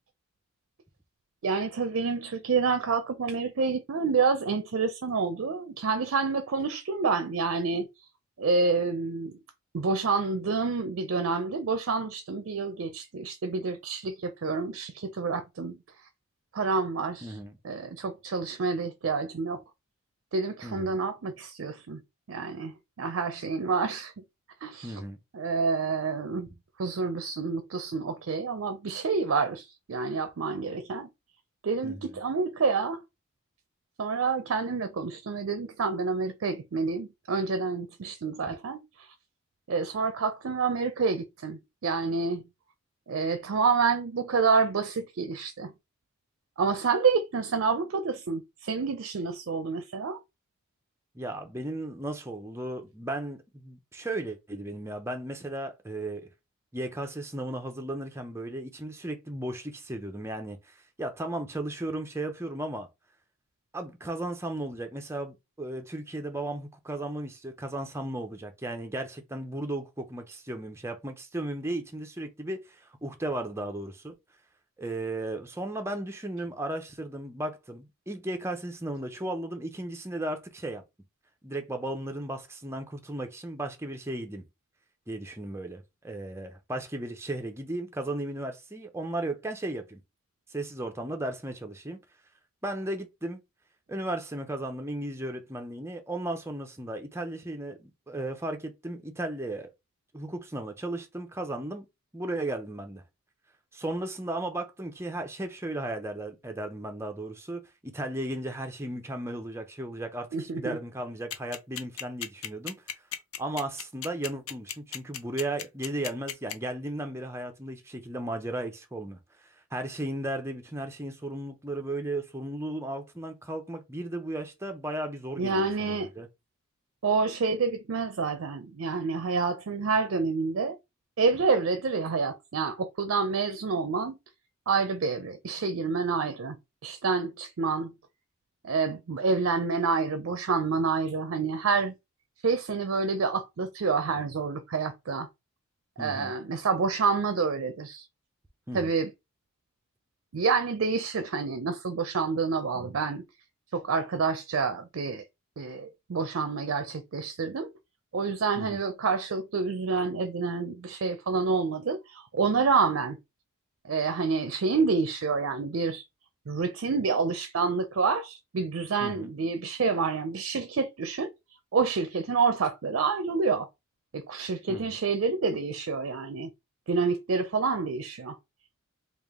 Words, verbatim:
Yani tabii benim Türkiye'den kalkıp Amerika'ya gitmem biraz enteresan oldu. Kendi kendime konuştum ben. Yani e, boşandığım bir dönemde boşanmıştım. Bir yıl geçti. İşte bilirkişilik yapıyorum. Şirketi bıraktım. Param var. Hı hı. E, çok çalışmaya da ihtiyacım yok. Dedim ki Hı Funda, hı. ne yapmak istiyorsun? Yani ya her şeyin var. Hı hı. E, huzurlusun, mutlusun, okey, ama bir şey var yani yapman gereken. Hı Dedim hı. git Amerika'ya. Sonra kendimle konuştum ve dedim ki tamam, ben Amerika'ya gitmeliyim. Önceden gitmiştim zaten. E, sonra kalktım ve Amerika'ya gittim. Yani e, tamamen bu kadar basit gelişti. Ama sen de gittin, sen Avrupa'dasın. Senin gidişin nasıl oldu mesela? Ya benim nasıl oldu? Ben şöyleydi benim ya. Ben mesela e, Y K S sınavına hazırlanırken böyle içimde sürekli bir boşluk hissediyordum. Yani ya tamam çalışıyorum, şey yapıyorum ama abi kazansam ne olacak? Mesela e, Türkiye'de babam hukuk kazanmamı istiyor. Kazansam ne olacak? Yani gerçekten burada hukuk okumak istiyor muyum? Şey yapmak istiyor muyum diye içimde sürekli bir uhde vardı daha doğrusu. Ee, sonra ben düşündüm, araştırdım, baktım. İlk Y K S sınavında çuvalladım. İkincisinde de artık şey yaptım. Direkt babamların baskısından kurtulmak için başka bir şeye gideyim diye düşündüm böyle. Ee, başka bir şehre gideyim, kazanayım üniversiteyi. Onlar yokken şey yapayım. Sessiz ortamda dersime çalışayım. Ben de gittim. Üniversitemi kazandım, İngilizce öğretmenliğini. Ondan sonrasında İtalya şeyini e, fark ettim. İtalya'ya hukuk sınavına çalıştım, kazandım. Buraya geldim ben de. Sonrasında ama baktım ki her, hep şöyle hayal eder, ederdim ben daha doğrusu. İtalya'ya gelince her şey mükemmel olacak, şey olacak, artık hiçbir derdim kalmayacak, hayat benim falan diye düşünüyordum. Ama aslında yanılmışım çünkü buraya gelir gelmez yani geldiğimden beri hayatımda hiçbir şekilde macera eksik olmuyor. Her şeyin derdi, bütün her şeyin sorumlulukları böyle sorumluluğun altından kalkmak bir de bu yaşta bayağı bir zor geliyor insana Yani böyle. o şey de bitmez zaten. Yani hayatın her döneminde evre evredir ya hayat. Yani okuldan mezun olman ayrı bir evre. İşe girmen ayrı. İşten çıkman, e, evlenmen ayrı, boşanman ayrı. Hani her şey seni böyle bir atlatıyor, her zorluk hayatta. Hı E, hı. Mesela boşanma da öyledir. Hı hı. Tabii yani değişir, hani nasıl boşandığına bağlı. Ben çok arkadaşça bir e, boşanma gerçekleştirdim. O yüzden Hı hani hı. böyle karşılıklı üzülen, edinen bir şey falan olmadı. Ona rağmen e, hani şeyin değişiyor, yani bir rutin, bir alışkanlık var, bir Hı hı. düzen diye bir şey var. Yani bir şirket düşün, o şirketin ortakları ayrılıyor. E, Hı şirketin hı. şeyleri de değişiyor yani, dinamikleri falan değişiyor.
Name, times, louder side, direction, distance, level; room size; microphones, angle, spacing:
voice 1, 1.4-7.9 8.4-9.3 9.7-15.8 16.5-17.4 17.6-19.6 20.3-22.0 22.3-22.7 23.0-24.2 24.6-24.9 25.3-26.5 26.8-31.1 31.6-33.0 34.0-39.1 39.7-42.5 43.1-45.7 46.6-50.2 110.3-110.8 125.4-126.1 127.0-130.8 131.2-134.2 134.7-136.6 136.8-137.9 138.6-141.9 142.4-145.3 146.0-148.1 148.7-149.1 150.3-153.2 153.7-155.2 155.6-157.7 158.1-163.2 163.8-166.0 166.5-171.3 171.7-173.7 174.1-176.5 176.9-178.4, right 4 dB, 70° right, 0.5 m, -28 dB
voice 2, 17.2-17.6 20.6-21.0 24.8-25.2 31.8-32.1 51.1-56.3 56.7-62.9 63.7-74.1 74.8-80.8 81.4-84.4 85.1-90.0 90.5-92.0 92.6-93.4 93.9-99.7 100.1-101.9 102.1-103.0 103.7-112.8 113.4-119.2 119.7-126.3 146.0-146.3 148.7-148.9 158.6-158.8 169.0-169.3 174.7-175.0, right 1 dB, 10° right, 0.6 m, -35 dB
sound 1, 111.3-116.5, left 10 dB, 85° left, 0.5 m, -34 dB
3.3 x 2.4 x 3.5 m
head